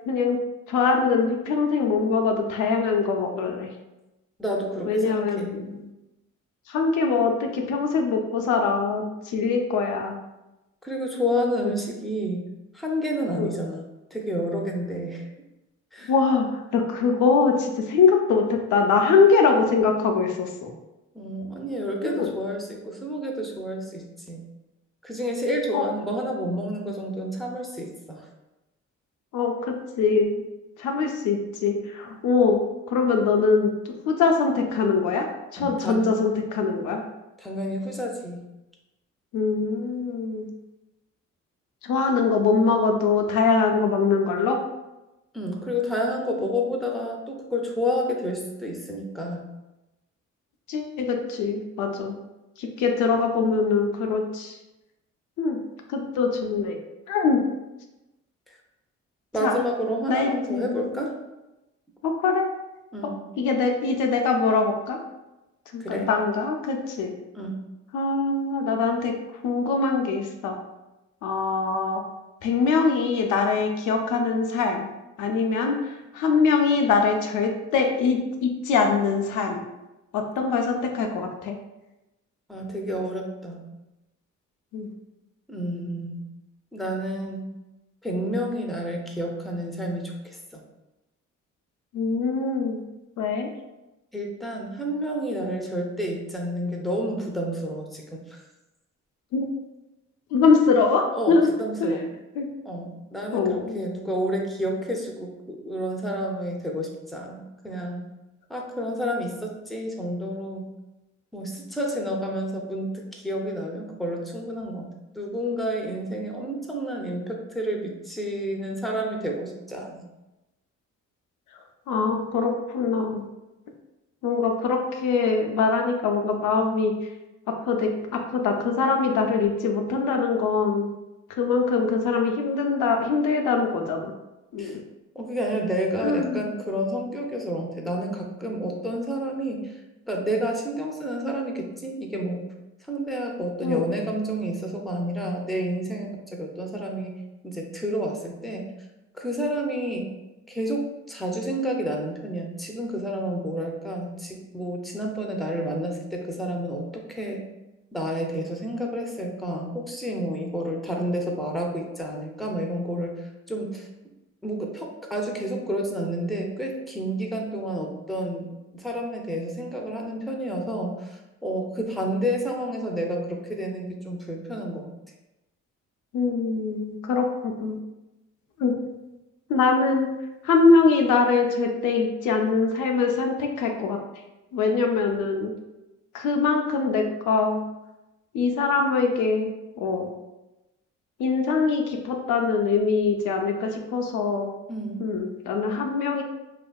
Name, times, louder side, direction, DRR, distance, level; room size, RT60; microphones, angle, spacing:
voice 1, 0.1-0.4 0.7-3.7 4.9-5.7 6.7-10.1 11.6-11.7 13.4-13.5 16.1-16.5 16.7-20.7 22.0-22.3 25.7-25.9 29.3-30.4 30.8-33.7 34.1-35.3 35.5-37.0 39.3-40.5 41.8-44.6 50.7-52.1 52.6-54.6 55.4-55.6 55.9-56.8 57.1-57.4 59.4-59.5 60.1-61.0 62.0-62.5 63.0-63.1 63.4-65.0 65.7-67.1 67.9-69.1 69.4-70.5 71.2-72.0 72.4-74.9 75.2-79.6 80.1-81.6 84.7-84.9 91.9-92.8 93.2-93.5 99.3-99.5 100.3-101.5 101.8-101.9 102.4-102.5 103.3-103.8 121.9-123.2 124.2-126.9 127.5-130.9 131.4-134.1 134.5-134.8 136.0-136.5 143.6-143.8 176.1-177.8 178.6-178.7 179.5-180.1 180.4-184.0 184.5-185.5 186.1-187.6 188.3-190.1 191.2-194.5 195.0-196.2, left 4 dB, 80° left, 3 dB, 0.5 m, -23 dB
voice 2, 4.4-5.6 10.8-12.5 12.7-13.8 14.1-15.3 15.9-16.1 21.1-24.4 25.0-28.3 35.6-36.1 37.4-38.4 45.3-49.5 59.3-61.1 62.9-63.2 65.8-66.1 67.3-67.6 82.5-83.7 85.5-86.2 86.7-87.5 88.0-90.6 94.1-98.4 101.1-102.1 102.7-108.1 108.5-110.7 111.3-120.0 134.6-134.8 135.2-139.7 140.1-142.5 142.9-147.2 147.4-148.7 149.1-150.1 150.5-157.4 157.9-163.9 164.4-168.5 168.7-174.9 194.7-195.1, equal, ahead, -1 dB, 0.4 m, -30 dB
2.8 x 2.5 x 2.2 m, 0.99 s
cardioid pair, 90°, 30 cm